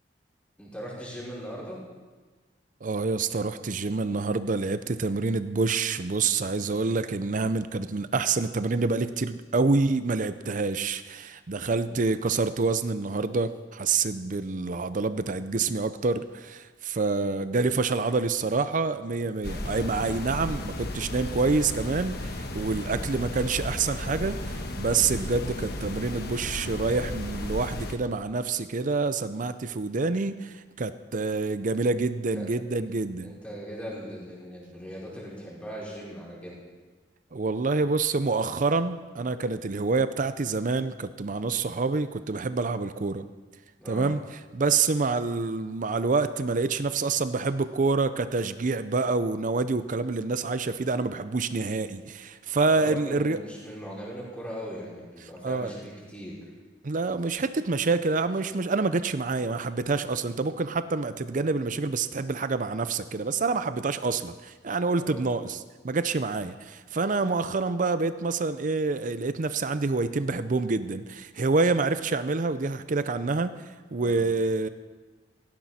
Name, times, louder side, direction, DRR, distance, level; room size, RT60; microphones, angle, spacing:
voice 1, 0.6-1.8 11.6-11.9 29.6-29.8 32.3-32.5 33.2-36.6 43.8-44.1 52.7-56.4 64.9-65.2 73.9-74.2, equal, 5° left, -6 dB, 5.1 m, -39 dB
voice 2, 2.8-33.4 37.3-43.3 43.9-53.4 55.4-55.7 56.8-74.7, right 3 dB, 45° right, 12 dB, 0.6 m, -27 dB
sound 1, 19.4-27.9, left 1 dB, 60° left, 1.3 m, -34 dB
17.5 x 16.0 x 4.3 m, 1.3 s
head